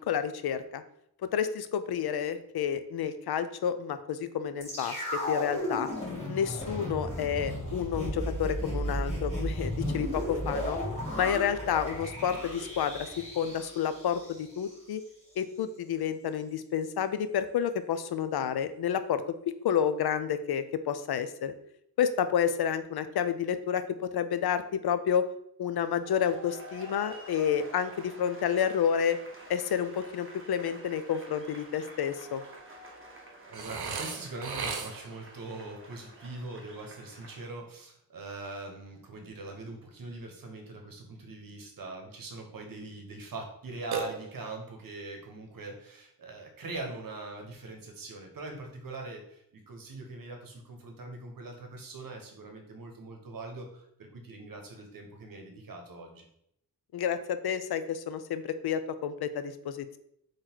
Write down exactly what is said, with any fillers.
con la ricerca. Potresti scoprire che nel calcio, ma così come nel basket, in realtà nessuno è uno un giocatore come un altro, come dicevi poco fa, no, ma in realtà uno sport di squadra si fonda sull'apporto di tutti e tutti diventano indispensabili per quello che possono dare, nell'apporto piccolo o grande che che possa essere. Questa può essere anche una chiave di lettura che potrebbe darti proprio una maggiore autostima e anche di fronte all'errore essere un pochino più clemente nei confronti di te stesso. Esatto, questo sicuramente è un approccio molto positivo, devo essere sincero, ehm, come dire, la vedo un pochino diversamente da questo punto di vista. Ci sono poi dei dei fatti reali di campo che comunque, ehm, creano una differenziazione, però in particolare il consiglio che mi hai dato sul confrontarmi con quell'altra persona è sicuramente molto, molto valido, per cui ti ringrazio del tempo che mi hai dedicato oggi. Grazie a te, sai che sono sempre qui a tua completa disposiz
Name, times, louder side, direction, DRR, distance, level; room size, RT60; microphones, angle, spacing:
voice 1, 0.1-0.8 1.3-4.9 5.3-5.9 6.3-10.8 11.2-13.1 13.4-15.0 15.4-19.2 19.6-21.5 22.0-25.3 25.6-29.2 29.5-32.4 56.9-60.0, left 8 dB, 85° left, 12 dB, 0.5 m, -30 dB
sound 1, 4.6-14.7 15.0-15.1, equal, 15° left, 1.8 m, -34 dB
sound 2, 25.8-37.5, right 1 dB, 35° right, 0.9 m, -49 dB
voice 2, 33.5-56.2, right 2 dB, 65° right, 3 dB, 1.0 m, -42 dB
Burping eructation, 33.5-35.2 43.9-44.7, right 5 dB, 90° right, 0.7 m, -36 dB
3.9 x 3.1 x 4.4 m, 0.73 s
wide cardioid pair, 150°, 37 cm